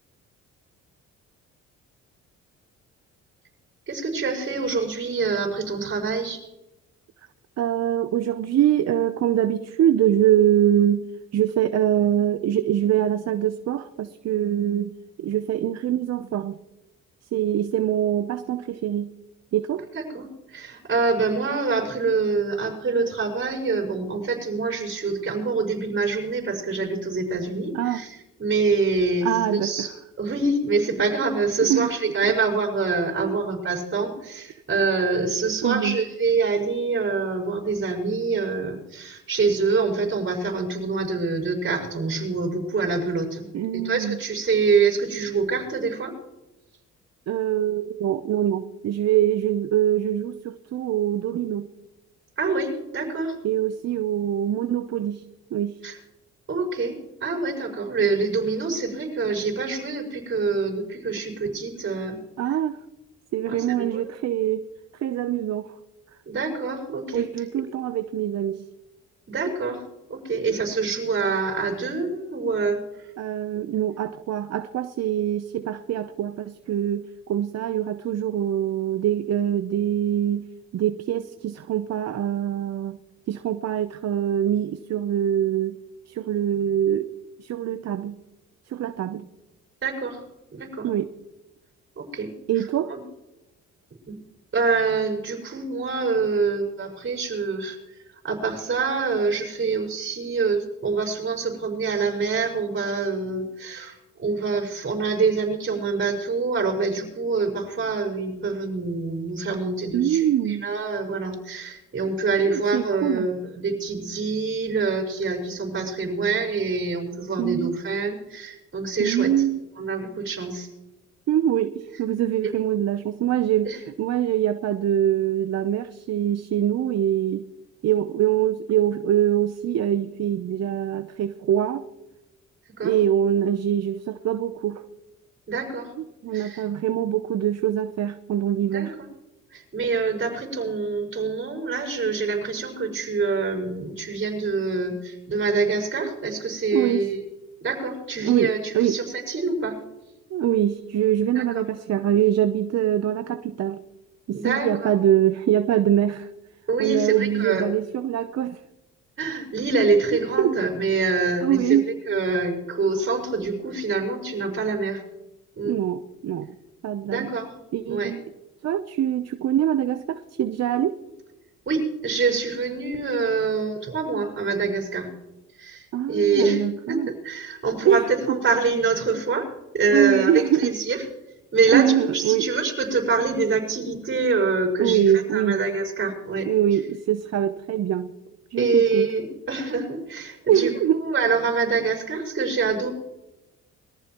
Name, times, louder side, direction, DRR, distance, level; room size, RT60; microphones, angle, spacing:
voice 1, 3.9-6.4 19.9-43.5 43.7-46.1 52.4-53.4 55.8-56.0 56.5-62.2 63.5-64.0 66.3-67.5 69.3-69.8 70.1-72.8 73.6-73.7 89.8-90.2 90.5-90.9 92.0-92.3 92.9-93.0 94.5-97.8 98.2-119.3 119.8-120.7 123.6-123.8 132.8-133.0 135.5-135.9 136.3-136.6 138.7-138.9 139.5-147.2 147.6-149.8 151.4-151.6 154.3-154.9 156.7-157.6 159.2-161.8 162.1-165.0 165.6-165.7 167.0-167.5 167.9-168.1 171.7-175.1 175.6-177.0 177.2-179.5 179.7-181.0 181.5-186.5 188.6-190.7 191.0-192.9, right 4 dB, 40° right, 1 dB, 5.5 m, -25 dB
voice 2, 7.6-11.1 11.3-14.9 15.2-16.6 17.3-19.1 19.5-19.8 27.7-28.0 29.2-29.9 31.7-31.9 33.2-33.4 35.6-36.0 43.5-44.2 47.3-51.7 53.4-55.2 55.5-55.8 62.4-62.8 63.3-64.7 65.0-65.7 66.9-68.6 73.2-80.4 80.7-83.0 83.3-85.8 86.1-87.1 87.4-88.2 88.7-89.2 90.8-91.1 92.5-92.9 109.9-110.7 112.4-113.3 117.4-117.8 119.0-119.6 121.3-127.4 127.8-131.9 132.8-134.8 136.2-138.9 146.7-147.1 148.2-149.0 150.3-153.8 154.3-156.3 156.8-158.6 160.1-160.6 161.4-161.9 165.6-166.5 166.8-167.3 167.7-168.2 168.6-171.0 175.9-177.1 177.8-178.4 179.9-180.7 181.7-182.5 184.8-185.6 186.4-188.1 188.5-189.1 190.5-191.0, right 11 dB, 60° right, 10 dB, 0.8 m, -23 dB
22.5 x 14.5 x 3.0 m, 0.99 s
cardioid pair, 90°, 30 cm